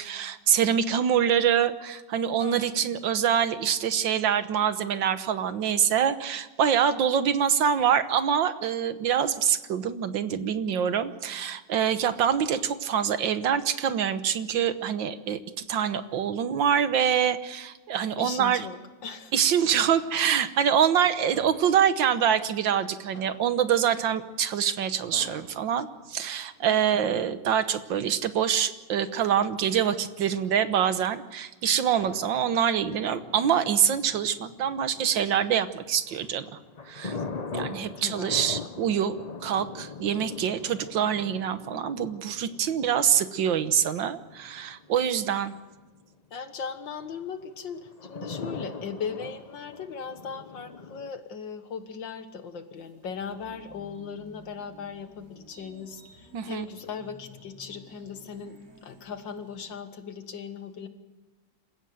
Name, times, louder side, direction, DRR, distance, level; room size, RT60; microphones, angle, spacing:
voice 1, 0.0-18.7 19.3-36.5 36.9-37.2 37.5-45.6 56.3-56.7, right 8 dB, 80° right, 11 dB, 1.8 m, -25 dB
voice 2, 2.4-2.8 18.1-18.8 19.0-19.3 26.6-27.1 38.0-38.7 45.0-45.1 46.3-58.6 58.8-60.9, left 6 dB, 70° left, 9 dB, 2.2 m, -38 dB
sound 1, 19.5-20.3 20.6-22.4 22.7-22.8 23.1-31.4 31.7-33.2 33.6-33.9, left 1 dB, 50° left, 8.1 m, -51 dB
sound 2, 33.0-35.6 36.1-45.6 47.0-51.1, left 4 dB, 30° left, 0.7 m, -41 dB
sound 3, 52.7-59.7, right 1 dB, 45° right, 4.7 m, -53 dB
27.5 x 15.5 x 7.8 m, 1.2 s
omnidirectional pair, 2.1 m